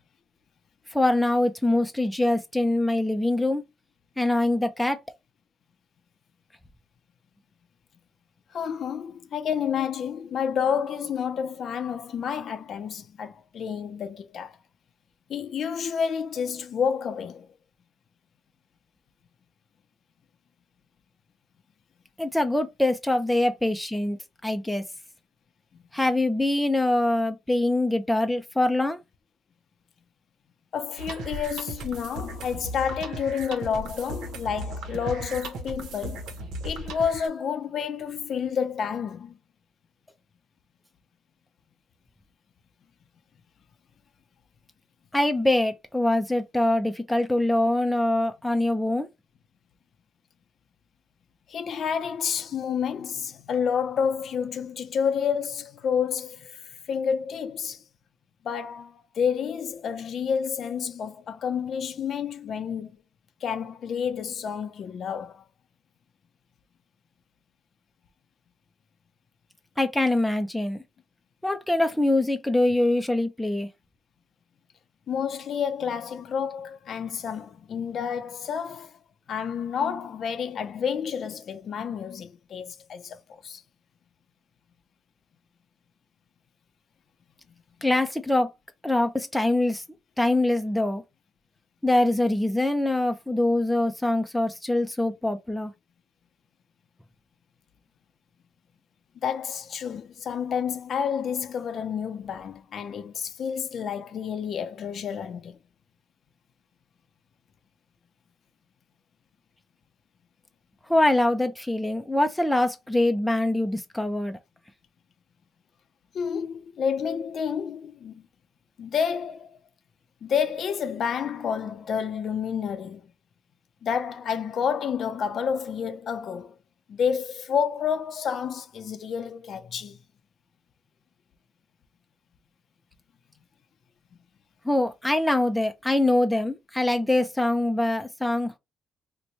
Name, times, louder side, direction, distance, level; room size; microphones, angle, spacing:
voice 1, 0.9-3.6 4.2-5.0 22.2-24.2 24.4-24.8 25.9-29.0 45.1-49.1 69.8-70.8 71.4-73.7 87.8-88.5 88.8-89.8 90.2-91.0 91.8-95.7 110.9-114.4 134.6-138.6, left 1 dB, 5° left, 0.5 m, -24 dB
voice 2, 8.5-14.6 15.3-17.5 30.7-36.3 36.6-39.4 51.5-57.8 58.4-63.0 63.4-65.4 75.1-79.0 79.3-83.6 99.2-105.6 116.1-118.3 118.8-119.6 120.2-123.0 123.8-126.5 126.9-130.0, left 7 dB, 60° left, 0.5 m, -29 dB
sound 1, 31.0-37.3, right 1 dB, 85° right, 0.8 m, -36 dB
3.0 x 2.2 x 4.0 m
cardioid pair, 90°, 0 cm